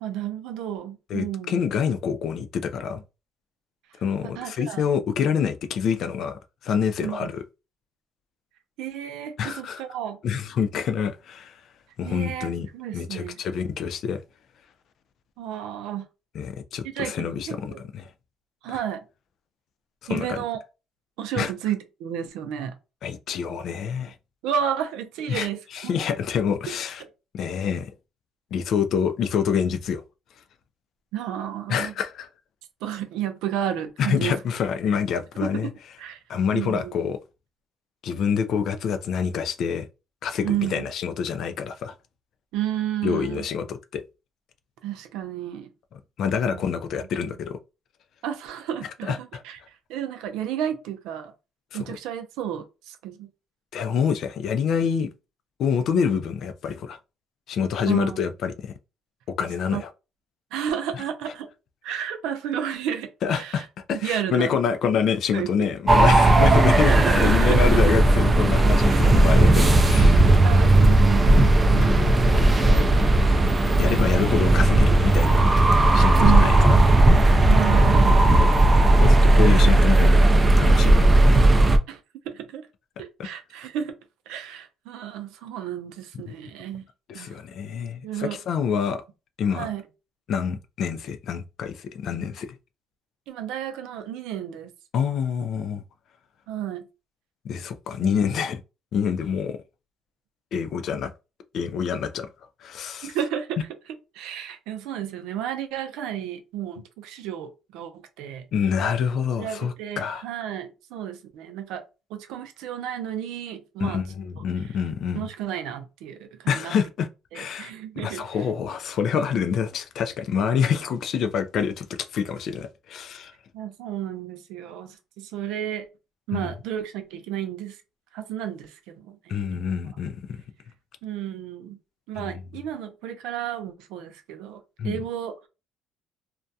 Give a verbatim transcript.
あ、なるほど。うで、ん。県外の高校に行ってたから、その、あ、じゃあ、推薦を受けられないって気づいたのがさんねん生うん。の春。ええー、そっから、そっから、もうえ本当えー、にすごいですめちゃくね。ちゃ勉強して、ああ、ね、ちょっえ、じゃあ、と背伸びしたもんだけよね。はい。そんな感じ。夢のお仕事ついてることですよね。まあ、一応ね。うわー、めっちゃいいじゃないですか。いや、でも、ねえ、理想と、理想と現実よ。なあ、ちょっとギャップがある感じギですか。ャップは、まあギャップはね、あんまりほら、うん。こう、自分でこうガツガツ何かして稼ぐみたいうん。な仕事じゃないからさ、う病院の仕ーん。事って。確かに。まあだからこんなことやってるんだけど、あ、そうなんだ。え、でもなんかやりがいっていうか、めそう。ちゃくちゃありそうですけど。って思うじゃん。やりがいを求める部分がやっぱりほら、仕事始まるとうん。やっぱりね、お金なのあ、よ。あ、すごい。リアルまあね、こんな。な、こんなね、仕はい。事ね、まあ、まあ、夢、まあ、夢のある大学生のこんな話もね、いっぱいあるんだけど、あ、やればやるほど稼げるみたいな仕事じゃないから、ちょっとこういう仕事の方が楽しいかな。ああ、そうなんですね。ですよね。いろいろ、さきさんは今、はい。何年生、何回生、何年生？今大学のにねんです。ああ、はい。で、そっか、にねんで、にねんでもう、英語じゃな、英語嫌になっちゃうのか。いや、そうですよね。周りがかなりもう帰国子女が多くて、なるほど、比べそってか。はい、そうですね。なんか落ち込む必要ないのに、うん、うん、まあ、ちょっとうん、うん。楽しくないなっていう感じになってきて。まあ、そう、それはあるね。確かに、周りが帰国子女ばっかりはちょっときついかもしれない。いや、そうなんですよ。ちょっとそれ、まあ、うん。努力しなきゃいけないんですはずなんですけどもうん、うん、ね。うん、うん。うん。まあ、うん。今のこれからもそうですけど、うん。英語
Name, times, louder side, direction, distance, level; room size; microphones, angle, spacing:
voice 1, 0.0-1.6 4.4-4.8 7.0-7.3 8.8-10.2 12.0-13.4 15.4-16.1 16.8-17.8 18.6-19.0 20.1-20.6 21.2-22.7 24.4-25.9 26.7-26.8 27.0-27.1 31.1-31.9 32.8-34.4 35.4-35.7 36.0-36.2 36.5-37.1 40.4-40.9 42.5-43.5 44.8-45.7 46.5-46.6 47.2-47.4 48.2-51.3 51.7-53.3 57.9-58.2 59.7-59.8 60.5-61.5 61.8-63.7 64.0-64.6 65.3-65.7 66.9-67.9 68.9-69.3 70.3-72.0 76.2-76.8 77.5-78.7 81.9-82.0 82.2-82.7 83.0-84.0 84.3-86.8 87.1-87.4 88.0-88.4 89.5-89.8 93.3-94.7 96.5-96.8 98.0-98.1 103.0-103.7 104.1-108.5 109.4-111.8 112.1-114.0 115.1-116.7 117.3-118.4 123.5-125.9 126.3-127.8 128.1-129.4 131.0-131.8 132.1-135.5, right 10 dB, 85° right, 0.5 m, -32 dB
voice 2, 1.1-3.0 4.0-7.4 9.4-9.8 10.2-11.5 12.0-12.7 12.9-14.2 16.3-18.1 20.0-20.4 21.4-21.5 23.0-24.1 25.3-27.0 27.3-27.9 28.5-30.0 31.7-32.3 34.0-35.7 36.3-37.2 38.0-39.9 40.2-41.9 43.0-44.0 46.2-47.6 49.1-49.4 51.7-51.8 53.7-55.1 55.6-57.0 57.5-58.7 59.4-59.9 63.2-70.3 71.7-71.8 72.3-72.9 73.8-75.6 75.9-76.5 79.0-80.3 80.6-81.4 87.1-89.0 89.4-89.7 90.3-92.5 94.9-95.8 97.4-98.6 98.9-99.6 100.5-101.1 101.5-102.3 102.6-103.2 108.5-110.2 113.8-115.3 116.5-117.1 117.3-117.7 118.0-123.3 126.3-126.4 129.3-130.4 132.1-132.3 134.8-135.0, left 7 dB, 60° left, 0.4 m, -26 dB
sound 1, 65.9-81.8, right 2 dB, 20° right, 0.3 m, -16 dB
2.3 x 2.1 x 2.6 m
cardioid pair, 120°, 0 cm